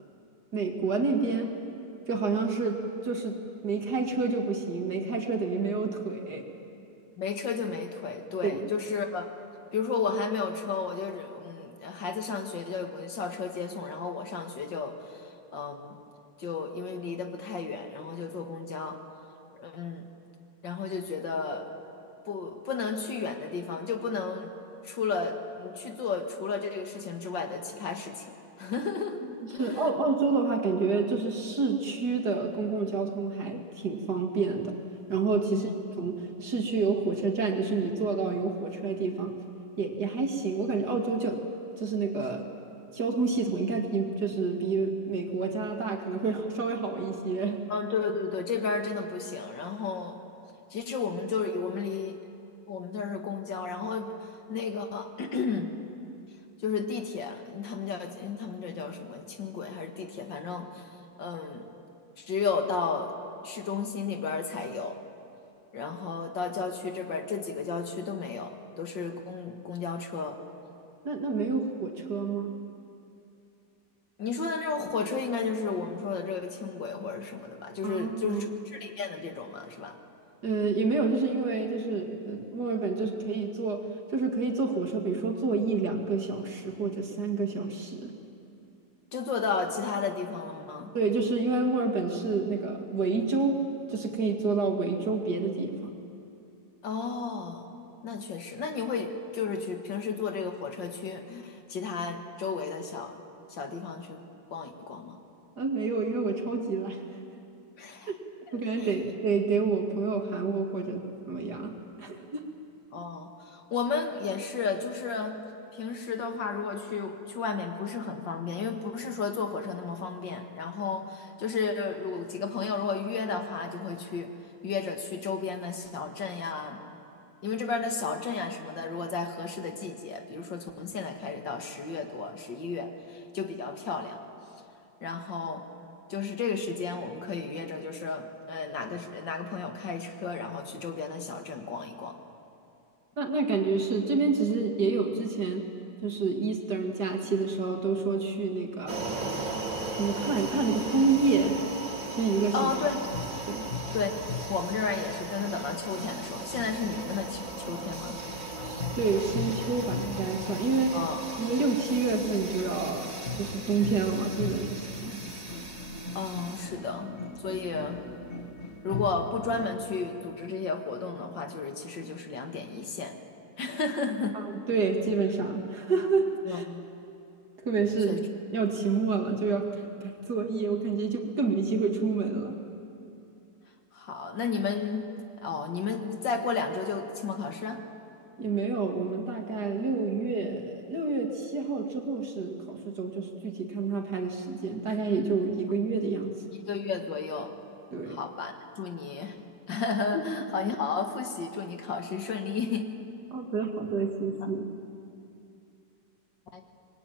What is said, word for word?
美国那边就好像是就是没开车就不行，没开车等于没有腿，没车就没腿，对，对就是比如说我还没有车，我就嗯孩子上学就有校车接送，然后我上学就嗯、呃、就因为离得不太远，然后就坐公交，嗯，然后就觉得不不能去远的地方，就不能除了去做除了这个事情之外的其他事情。是澳澳洲的话，感觉就是市区的公共交通还挺方便的。然后其实从市区有火车站，就是你坐到有火车的地方，也也还行。我感觉澳洲就就是那个交通系统应该比就是比美国、加拿大可能会稍微好一些。嗯，对对对，这边真的不行。然后其实我们就是我们离我们这儿是公交，然后那个。就是地铁，他们叫他们这叫什么轻轨还是地铁，反正，嗯，只有到市中心那边才有，然后到郊区这边这几个郊区都没有，都是公公交车。那那没有火车吗？你说的那种火车应该就是我们说的这个轻轨或者什么的吧，就是就是城市里面的这种嘛，是吧？嗯，也没有，就是因为就是墨尔本就是可以坐，就是可以坐火车，比如说坐一两个小时或者三个小时，就坐到其他的地方了吗？对，就是因为墨尔本是那个维州，就是可以坐到维州别的地方。哦，那确实，那你会就是去平时坐这个火车去其他周围的小小地方去逛一逛吗？啊，没有，因为我超级懒。我感觉得得得我朋友喊我或者怎么样。哦，我们也是，就是平时的话，如果去去外面不是很方便，因为不是说坐火车那么方便。然后就是有几个朋友如果约的话，就会去约着去周边的小镇呀，因为这边的小镇呀什么的，如果在合适的季节，比如说从现在开始到十月多、十一月，就比较漂亮。然后。就是这个时间，我们可以约着，就是呃哪个哪个朋友开车，然后去周边的小镇逛一逛。那那感觉是这边其实也有之前就是 Easter 假期的时候都说去那个，你们看看那个枫叶，是一个什么？哦对，对，我们这边也是真的等到秋天的时候，现在是你们的秋秋天吗？对，深秋吧应该算，因为因为六七月份就要就是冬天了嘛，这个。哦，是的，所以如果不专门去组织这些活动的话，就是其实就是两点一线。嗯，对，基本上。特别是要期末了，就要赶作业，我感觉就更没机会出门了。好，那你们哦，你们再过两周就期末考试啊？也没有，我们大概六月六月七号之后是考试周，就是具体看他排的时间，大概也就一个月的样子。一个月左右。对。好吧，祝你，好，你好好复习，祝你考试顺利。好的，好的，谢谢。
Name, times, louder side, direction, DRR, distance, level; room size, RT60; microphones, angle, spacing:
voice 1, 0.5-1.5 2.1-6.5 8.4-8.7 29.6-34.7 35.1-39.3 39.8-41.4 41.8-42.4 42.9-47.6 71.0-72.6 77.8-78.5 80.4-88.1 90.9-93.6 93.9-95.9 105.6-107.0 108.1-108.2 108.5-112.4 143.2-145.6 146.0-149.0 149.9-151.6 152.1-152.7 153.5-153.7 158.6-161.0 161.4-165.2 174.3-176.7 177.6-178.2 178.5-182.6 188.4-196.4 197.9-198.2 203.3-204.8, right 4 dB, 65° right, 3 dB, 2.8 m, -29 dB
voice 2, 7.2-9.3 9.7-16.0 16.4-19.0 19.5-20.1 20.6-21.7 22.3-24.6 24.8-28.3 28.6-29.2 29.5-29.9 35.5-35.7 47.7-50.2 50.7-52.2 52.7-54.1 54.5-55.7 56.6-60.9 61.2-61.7 62.2-63.1 63.4-65.0 65.7-70.4 74.2-80.0 89.1-90.9 96.8-97.7 98.0-103.2 103.5-104.2 104.5-105.2 107.8-108.1 108.5-109.0 112.9-115.4 115.7-124.3 124.6-126.8 127.4-134.2 135.0-135.6 136.1-142.2 152.5-153.0 153.9-154.1 154.5-158.2 160.9-161.5 166.1-168.0 168.8-173.2 173.6-174.4 176.5-176.8 178.1-178.2 183.9-185.1 185.4-187.8 196.5-197.5 198.1-199.4 199.7-202.9 206.5-206.6, left 5 dB, 85° left, 5 dB, 2.4 m, -33 dB
sound 1, 148.9-166.6, right 2 dB, 85° right, 3.8 m, -38 dB
sound 2, 153.1-169.6, left 3 dB, 30° left, 2.1 m, -39 dB
25.0 x 21.5 x 9.2 m, 2.6 s
omnidirectional pair, 1.9 m